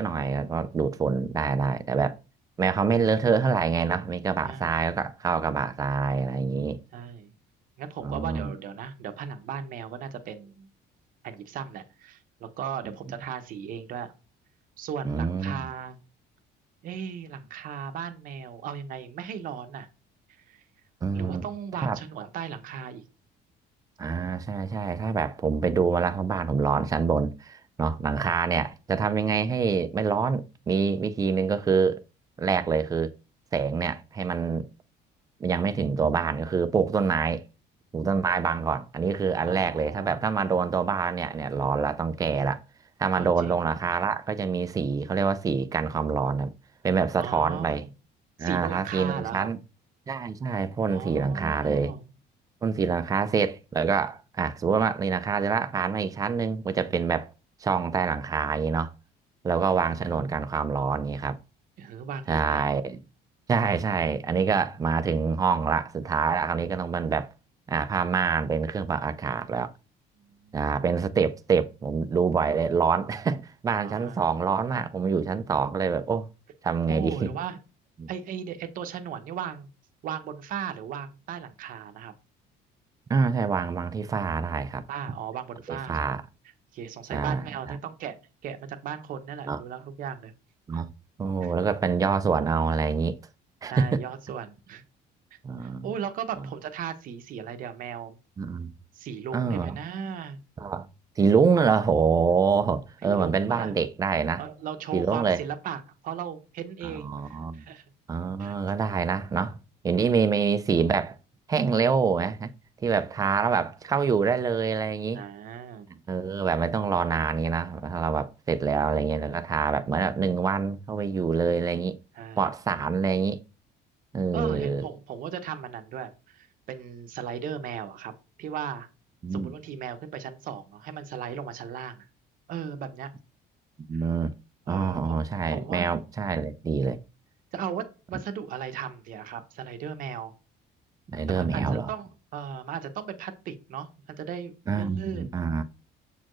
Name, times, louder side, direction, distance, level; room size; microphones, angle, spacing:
voice 1, 0.0-2.2 2.6-6.8 8.0-8.5 15.0-15.7 21.0-21.4 21.8-22.0 24.0-32.0 32.4-33.1 33.5-34.7 35.4-37.5 37.9-42.6 43.0-46.5 46.8-47.8 48.4-49.6 50.1-51.9 52.6-57.3 57.6-58.9 59.4-61.4 62.3-63.0 63.5-67.3 67.7-69.7 70.5-76.3 76.6-77.3 78.0-78.1 83.1-84.8 85.7-86.2 87.1-87.4 89.5-89.6 90.7-90.9 91.2-93.2 93.6-94.0 95.4-95.9 98.4-98.7 99.3-99.8 100.6-100.9 101.2-104.4 104.9-105.4 106.8-107.6 108.1-109.6 109.8-111.2 111.5-112.5 112.8-115.2 116.1-122.0 122.4-123.4 124.1-124.8 129.2-129.5 133.9-134.3 134.7-137.0 141.1-141.9 144.7-145.6, right 5 dB, 20° right, 0.4 m, -26 dB
voice 2, 4.4-4.8 6.9-7.3 7.8-10.7 11.2-14.1 14.8-16.0 16.8-19.9 20.5-20.6 21.1-23.0 39.4-40.2 43.1-43.6 47.2-47.9 48.4-49.5 50.9-52.0 61.8-62.7 70.4-70.8 73.7-74.2 76.9-77.6 78.1-79.7 80.0-82.1 84.9-86.2 86.7-88.2 88.4-90.3 90.7-90.8 91.4-91.5 93.7-94.8 95.3-98.2 98.9-100.4 103.0-103.7 104.4-107.8 108.4-108.5 115.1-115.9 122.2-122.4 124.3-128.1 128.4-128.9 129.3-132.1 132.5-133.1 133.9-134.1 134.7-135.2 135.5-135.9 137.5-140.3 141.3-145.4, right 8 dB, 50° right, 0.8 m, -37 dB
7.2 x 4.3 x 3.1 m
cardioid pair, 165°, 18 cm